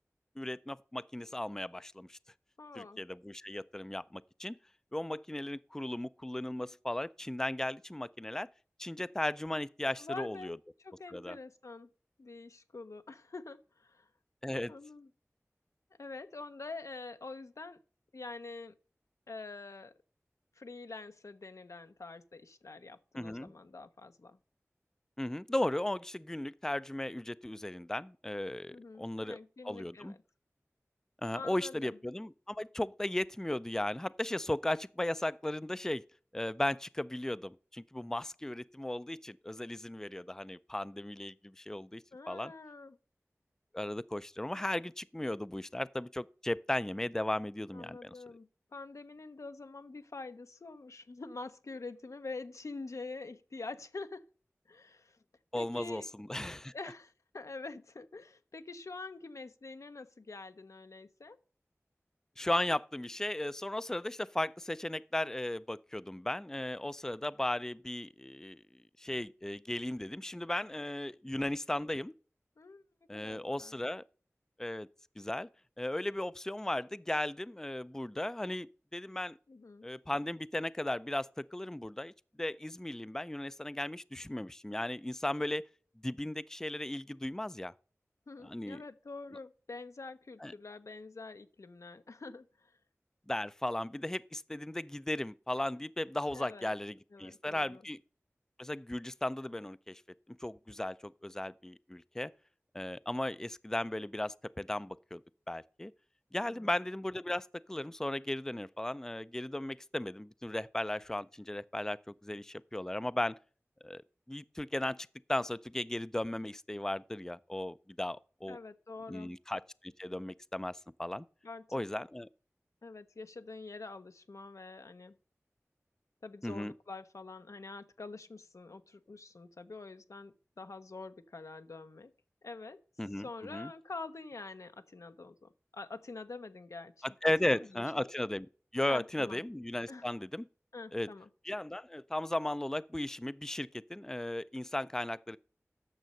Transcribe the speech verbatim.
üretme makinesi almaya başlamıştı Ha. Türkiye'de bu işe yatırım yapmak için ve o makinelerin kurulumu, kullanılması falan hep Çin'den geldiği için makineler, Çince tercüman ihtiyaçları Vay be! oluyordu o Çok sırada. enteresan bir iş kolu. Evet. Anladım. Evet, onda, eee, o yüzden, yani, eee, freelancer denilen tarzda işler Hı yaptın o hı. zaman daha fazla. Hı hı. Doğru. O, işte, günlük tercüme ücreti üzerinden, Hı eee, hı. onları Evet, günlük, alıyordum. evet. Eee, o işleri Anladım. yapıyordum ama çok da yetmiyordu yani. Hatta şey, sokağa çıkma yasaklarında şey, eee, ben çıkabiliyordum. Çünkü bu maske üretimi olduğu için özel izin veriyordu, hani, pandemiyle ilgili bir şey olduğu için falan. Ha! Arada koşturuyorum ama her gün çıkmıyordu bu işler. Tabii çok cepten yemeye devam ediyordum yani ben o sürede. Anladım. Pandeminin de o zaman bir faydası olmuş. Maske üretimi ve Çinceye ihtiyaç. Olmaz Peki olsun. Evet. Peki şu anki mesleğine nasıl geldin öyleyse? Şu an yaptığım işe, eee, sonra o sırada, işte, farklı seçenekler, eee, bakıyordum ben. Eee, o sırada bari bir, iii, şey, eee, geleyim dedim. Şimdi ben, eee, Yunanistan'dayım. Hımm, ne kadar Eee, o güzel. sıra Evet, güzel. Eee, öyle bir opsiyon vardı. Geldim, eee, burada. Hani, dedim ben, Hı hı. eee, pandemi bitene kadar biraz takılırım burada. Hiç de İzmirliyim ben. Yunanistan'a gelmeyi hiç düşünmemiştim. Yani, insan böyle dibindeki şeylere ilgi duymaz ya. Hı hı. Hani, Evet, na doğru. Benzer E kültürler, benzer iklimler. Der falan. Bir de hep istediğimde giderim falan deyip hep daha uzak Evet, yerlere gitmeyi evet, ister. doğru. Hâlbuki mesela Gürcistan'da da ben onu keşfettim. Çok güzel, çok özel bir ülke. Eee, ama eskiden böyle biraz tepeden bakıyorduk belki. Hı Geldim, hı. ben dedim burada biraz takılırım, sonra geri dönerim falan. Eee, geri dönmek istemedim. Bütün rehberler şu an Çince rehberler çok güzel iş yapıyorlar ama ben, eee, bir Türkiye'den çıktıktan sonra Türkiye'ye geri dönmeme isteği vardır ya, o bir daha o, Evet, ımm, doğru. kaçtığın şeye dönmek istemezsin falan. O Artık yüzden, eee Evet, yaşadığın yere alışma ve, hani tabii Hı hı. zorluklar falan, hani, artık alışmışsın, oturtmuşsun tabii. O yüzden daha zor bir karar dönmek. Evet, Hı hı. Hı hı. sonra kaldın yani Atina'da o zaman. A Atina demedin gerçi. At evet, Atina evet. mı Hı hı, demiştin? Atina'dayım. Yo, yo, Hah, tamam. Atina'dayım, Yunanistan dedim. Hah, Evet. tamam. Bir yandan, eee, tam zamanlı olarak bu işimi bir şirketin, eee, insan kaynakları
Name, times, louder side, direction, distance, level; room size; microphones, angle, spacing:
voice 1, 0.4-2.2 2.7-4.6 4.9-8.5 8.8-10.6 11.1-11.4 14.4-14.7 23.2-23.5 25.2-29.4 29.6-30.1 31.2-36.0 36.3-42.5 43.7-48.1 55.5-56.7 62.4-68.6 69.0-72.1 73.1-74.0 74.6-74.9 75.2-75.5 75.8-78.7 78.9-79.4 79.8-82.1 82.4-85.7 86.0-87.7 88.4-88.8 90.4-90.5 93.3-98.0 98.6-100.0 100.4-102.3 102.7-105.2 105.5-105.9 106.3-113.4 113.8-114.0 114.3-115.0 115.3-118.6 119.1-121.3 121.7-122.3 126.4-126.7 133.0-133.7 137.0-138.5 138.7-140.5 140.9-141.1 141.4-145.4, left 1 dB, 10° left, 0.3 m, -36 dB
voice 2, 2.6-3.0 10.0-11.9 12.2-14.1 14.7-15.1 16.0-17.8 18.1-18.7 19.3-19.9 20.6-24.4 28.7-30.2 31.3-32.0 42.1-43.0 47.7-54.2 54.7-55.2 55.5-56.1 56.7-61.4 72.6-72.8 73.1-73.8 79.5-79.9 88.3-92.7 96.3-96.7 97.1-97.8 106.5-106.7 118.5-119.3 121.4-121.7 122.8-125.2 126.2-132.1 132.4-132.8 133.2-137.0 137.4-138.1 138.9-139.4 139.9-140.1 140.7-141.3, left 3 dB, 90° left, 0.6 m, -46 dB
9.0 x 6.6 x 5.3 m
wide cardioid pair, 50°, 5 cm